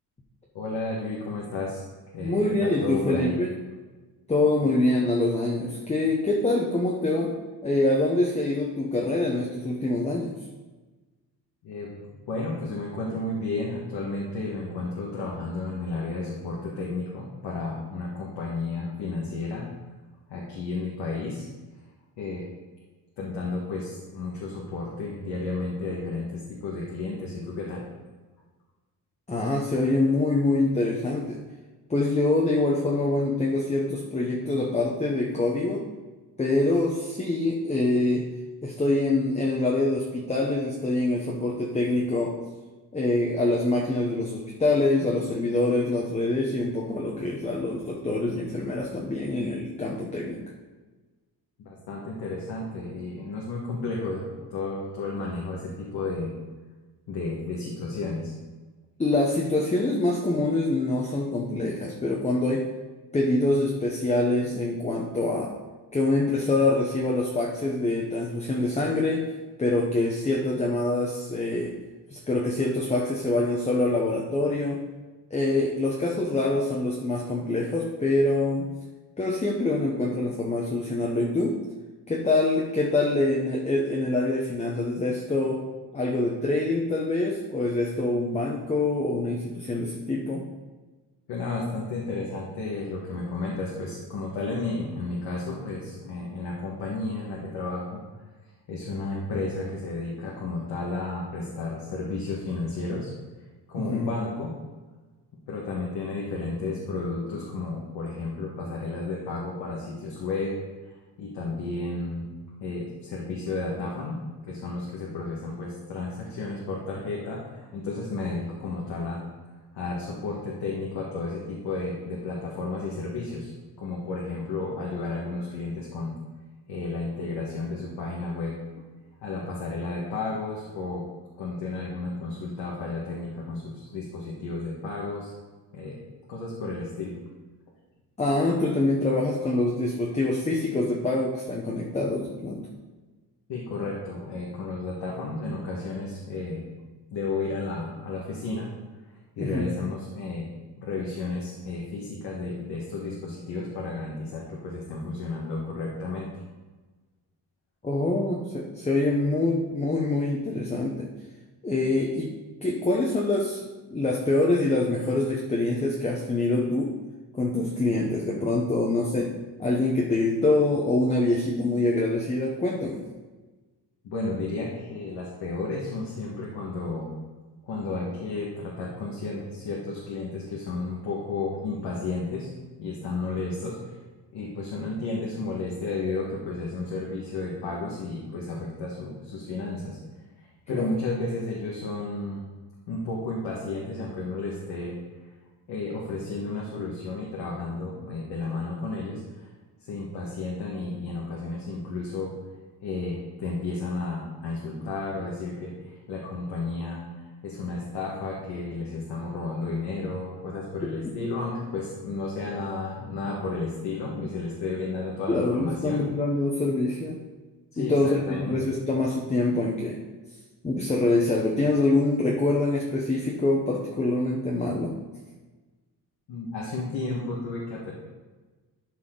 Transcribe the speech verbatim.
Hola Yui, ¿cómo estás? Muy ¿Qué bien, tal ¿y tú, todo por ahí? Felipe? Todo muy bien a los años. ¿Qué, qué tal? ¿Cómo te va? Eh, ¿a dónde se ha ido tu carrera en estos últimos años? Eh, bueno, pues yo me encuentro muy bien. Actualmente me encuentro trabajando en el área de soporte técnico para una compañía financiera aquí en mi país, eh, dando pues mucho soporte diariamente a diferentes tipos de clientes. ¿Y tú qué tal? Ah, se oye muy, muy interesante. Pues yo de igual forma, bueno, tengo ciertos proyectos aparte de código, pero sí eh, estoy en, en el área de hospitales, estoy en el soporte técnico eh, a las máquinas de los hospitales, a los servidores, las redes y un poco a lo que es a los doctores y enfermeras también en el campo técnico. Bastante interesante y no es muy complejo todo, todo el manejo de ese tipo de, de, de situaciones. Las situaciones más comunes no son complejas, pero cuando hay pedidos especiales en cuanto a que una impresora reciba los faxes de transfusión de sangre, pero que ciertas llamadas, eh, pero que ciertos faxes se vayan solo al laboratorio, eh, los casos raros son los más complejos, pero, pero siempre uno encuentra la forma de solucionarlo. ¿Y tú? ¿Qué tal, qué tal en, en el área de finanzas? ¿Es esto algo de trading tal vez? ¿O es esto un banco o una institución de ese tipo? Suena bastante interesante lo que me comentas, pues como tal en mi, en mi caso, pues eh, en la compañía en la que trabajo es una empresa que se dedica como tal a prestar servicios financieros como un Ujú. banco, pero también tiene diferentes productos como por ejemplo pasarelas de pago para sitios web y también eh, servicio de datáfono, que son los que se procesan pues transacciones por tarjeta. Entonces me dedico como tal a, a dar soporte técnico a todo ese tipo de, de plataformas y servicios, como por ejemplo ayudar a algunos clientes con eh, la integración de su página web a la pasarela de pagos o cuando tienen alguna consulta o falla técnica con sus dispositivos de pagos, eh, cosas por el estilo. Ah, tú también trabajas con los dispositivos físicos de pago que están conectados de pronto. Sí, correcto. Eh, con los datáfonos en ocasiones eh, debo ir a la, a la oficina y Ujú. realizamos eh, revisiones eh, físicas de, de estos dispositivos para garantizar que pues estén funcionando correctamente. Oh, se, se oye muy, muy, muy interesante. Eh, ¿y qué, cuáles son las, las peores y las mejores experiencias que has tenido tú con tus clientes? De pronto, no sé, alguien que te gritó o una viejita muy agradecida. Cuéntame. Bueno, diría que las peores son siempre cuando, cuando hay que tratar con cier- ciertos clientes que son un poco impacientes y están molestos y pues uno entiende su molestia debido a que pues es un servicio de pagos y pues afecta su- sus finanzas. Pero Claro. muchas veces ellos son un poco impacientes aunque uno le esté eh, ofreciendo una solución y trabajando eh, de la mano con ellos, se impacientan y, y en ocasiones incluso eh, te empiezan a, a insultar o a decir que la compañía es una estafa, que les estamos robando dinero, cosas por el estilo, aunque pues no sea nada, nada por el estilo y se les esté brindando toda la Claro, le están información. brindando servicio y Sí, todos algunas exactamente. veces toma su tiempo en que empieza a realizar algo. ¿Tienes algún recuerdo en específico particularmente malo? Hace un tiempo tuve que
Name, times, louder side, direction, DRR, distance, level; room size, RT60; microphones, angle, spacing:
voice 1, 0.5-1.8 2.1-3.3 4.6-4.7 11.6-19.6 20.3-21.5 22.2-22.4 23.2-27.8 51.6-56.3 57.1-58.3 91.3-98.0 98.7-103.1 103.7-104.5 105.5-110.6 111.2-112.3 112.6-117.4 117.7-119.2 119.7-123.5 123.8-126.1 126.7-128.5 129.2-131.0 131.4-135.3 135.7-136.0 136.3-137.2 143.5-146.6 147.1-148.7 149.4-150.5 150.8-156.3 174.0-177.1 177.6-182.5 182.8-184.0 184.3-190.0 190.7-192.4 192.9-195.0 195.7-199.5 199.9-202.3 202.8-216.0 217.7-218.5 226.3-227.9, left 3 dB, 85° left, -4 dB, 1.7 m, -32 dB
voice 2, 2.2-3.5 4.3-7.3 7.6-10.3 29.3-31.4 31.9-35.8 36.4-38.3 38.6-42.4 42.9-50.4 59.0-62.7 63.1-65.5 65.9-69.3 69.6-71.7 72.1-74.8 75.3-78.7 79.2-81.6 82.1-85.7 85.9-90.4 103.8-104.1 138.2-142.7 149.4-149.7 157.8-161.1 161.6-162.3 162.6-166.9 167.3-169.3 169.6-173.0 190.7-190.9 215.3-217.2 217.8-220.0 220.6-224.9, left 2 dB, 15° left, -2 dB, 0.9 m, -25 dB
12.5 x 4.4 x 3.8 m, 1.2 s
cardioid pair, 135°, 40 cm